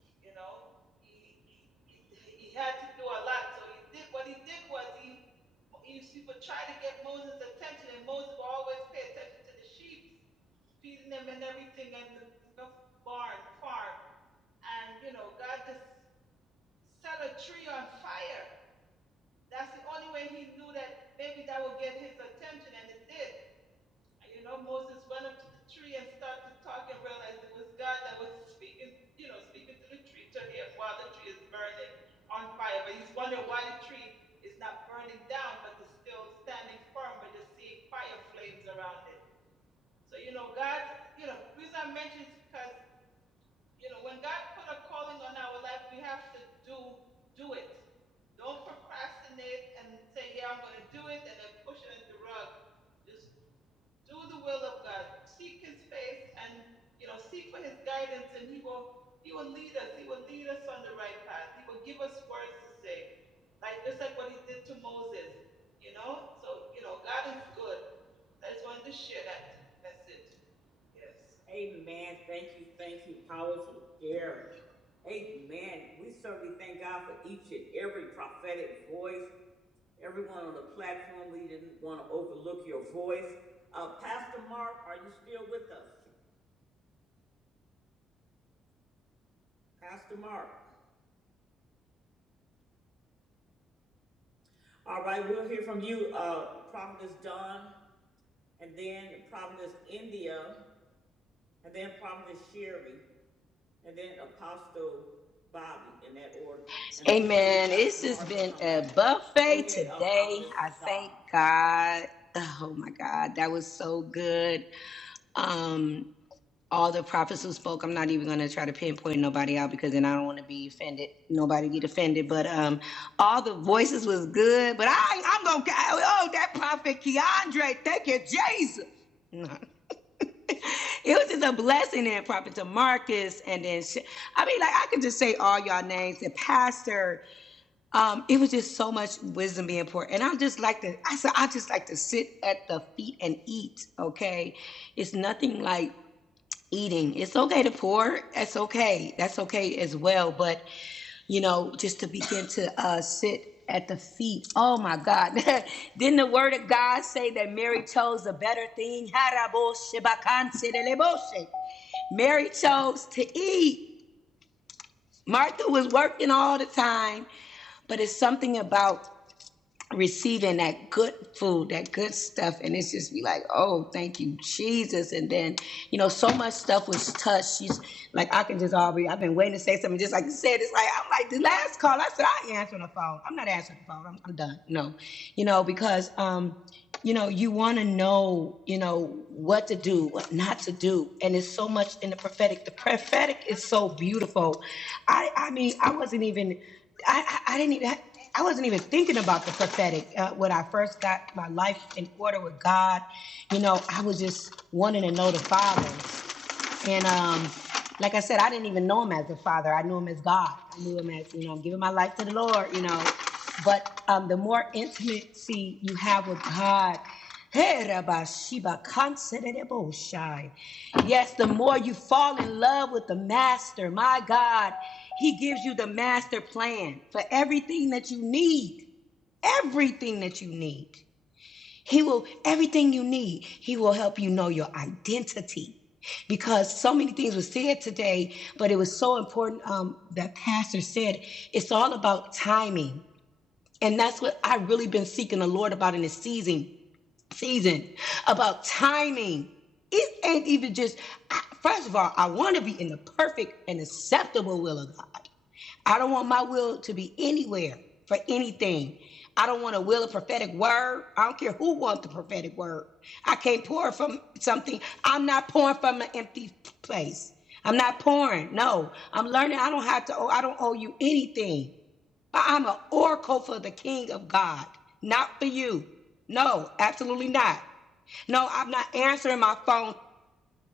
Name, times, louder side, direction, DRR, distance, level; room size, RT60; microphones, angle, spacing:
voice 1, 0.2-0.6 1.0-1.6 1.9-5.2 5.8-10.0 10.8-12.2 12.6-12.7 13.1-13.9 14.6-15.8 17.0-18.5 19.5-20.9 21.2-23.3 24.2-25.3 25.7-28.9 29.2-31.9 32.3-34.1 34.4-35.7 36.1-39.2 40.1-42.3 42.5-42.7 43.8-47.0 47.4-47.6 48.4-52.5 53.1-53.3 54.1-56.6 57.0-58.8 59.2-62.5 62.8-63.0 63.6-65.3 65.8-67.8 68.4-70.2 70.9-71.1, right 3 dB, 80° right, 0 dB, 1.8 m, -43 dB
voice 2, 71.5-73.6 74.0-74.4 75.0-79.2 80.0-83.3 83.7-85.9 89.8-90.5 94.6-97.7 98.6-100.6 101.6-103.0 103.8-105.0 105.5-106.6 107.0-108.8 109.5-110.5 110.8-111.1, right 1 dB, 50° right, -1 dB, 5.2 m, -41 dB
voice 3, 106.7-111.1 111.3-112.1 112.3-116.0 116.7-128.9 129.3-129.6 130.6-137.5 137.9-145.9 146.7-153.4 153.7-163.8 165.3-169.0 169.9-213.8 214.1-228.7 229.4-230.8 231.4-235.7 236.0-243.0 243.8-246.7 247.3-249.5 249.9-254.9 255.6-257.8 258.1-266.5 266.8-271.7 272.3-274.7 275.0-275.8 276.3-277.6 278.1-279.9, left 6 dB, 45° left, 15 dB, 0.4 m, -27 dB
22.0 x 10.5 x 3.8 m, 1.1 s
cardioid pair, 90°, 0 cm